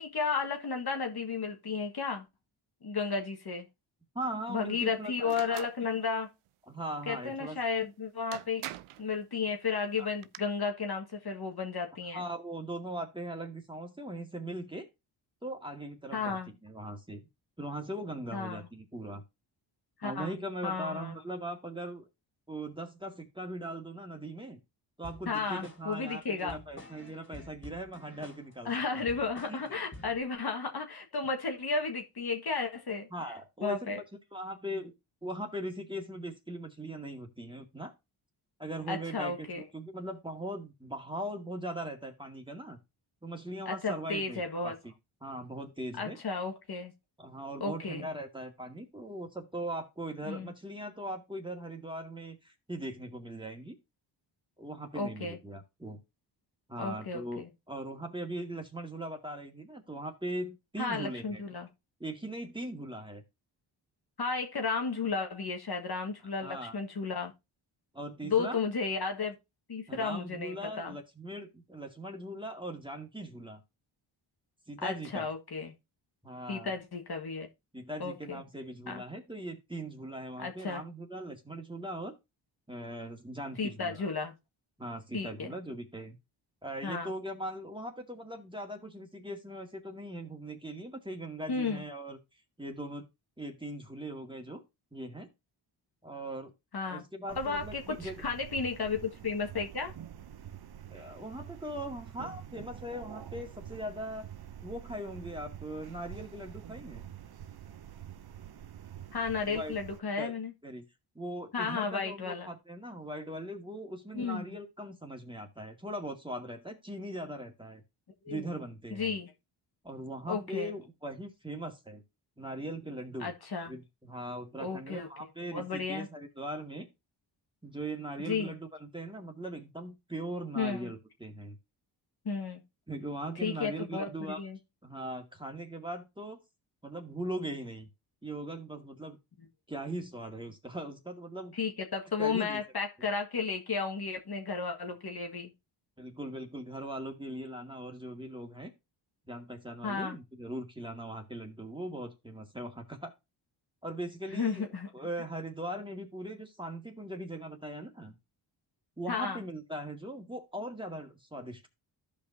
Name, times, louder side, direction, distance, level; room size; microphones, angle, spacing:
voice 1, 0.0-2.2 2.8-3.7 4.5-6.3 7.1-8.6 9.0-12.2 16.1-16.5 18.3-18.7 20.0-20.3 20.6-21.1 25.3-26.6 28.7-33.1 33.6-34.0 38.9-39.6 43.7-44.7 46.0-46.9 47.6-48.1 50.3-50.5 54.9-55.4 56.8-57.5 60.8-61.7 64.2-67.3 68.2-69.4 69.7-71.0 74.8-75.7 76.5-77.5 78.0-78.4 78.9-79.0 80.4-80.8 83.6-84.3 85.1-85.5 86.8-87.1 91.5-91.8 96.7-97.0 97.4-99.9 109.1-110.5 111.5-112.5 114.1-114.4 118.3-118.4 118.9-119.3 120.3-120.7 123.2-123.7 124.6-125.1 125.5-126.1 128.3-128.6 130.5-130.9 132.3-132.6 133.4-134.6 141.5-145.5 149.8-150.2 154.3-154.9 159.1-159.4, left 5 dB, 50° left, 1.7 m, -33 dB
voice 2, 4.1-5.7 6.7-7.6 10.0-10.1 12.1-14.9 15.4-17.2 17.6-19.2 20.0-22.1 22.5-24.6 25.0-29.0 29.5-29.6 33.1-34.0 34.3-34.9 35.2-37.9 38.6-42.8 43.2-44.9 45.2-46.2 47.2-53.8 54.6-56.0 56.7-61.5 62.0-63.2 66.4-66.8 67.9-68.6 69.9-73.6 74.7-75.3 76.2-76.7 77.7-82.2 82.7-84.0 84.8-86.2 86.6-92.2 92.6-93.1 93.4-94.6 94.9-95.3 96.0-96.5 96.9-98.2 100.9-104.3 104.6-107.0 109.5-109.8 110.2-110.3 110.6-110.8 111.2-117.8 118.3-119.1 119.8-122.0 122.4-123.3 123.6-126.9 127.6-131.6 132.9-134.4 134.8-136.4 136.8-137.9 138.2-139.2 139.7-141.5 142.2-142.6 146.0-148.7 149.3-153.1 153.8-158.2 159.0-161.7, right 1 dB, 10° right, 2.0 m, -40 dB
sound 1, 5.3-5.8 7.8-7.9 8.3-9.1 10.0-10.4, right 15 dB, 85° right, 0.6 m, -42 dB
sound 2, 25.0-30.2, left 1 dB, 25° left, 2.9 m, -50 dB
sound 3, 97.3-110.0, right 10 dB, 50° right, 0.8 m, -47 dB
14.0 x 5.3 x 2.7 m
cardioid pair, 55°, 48 cm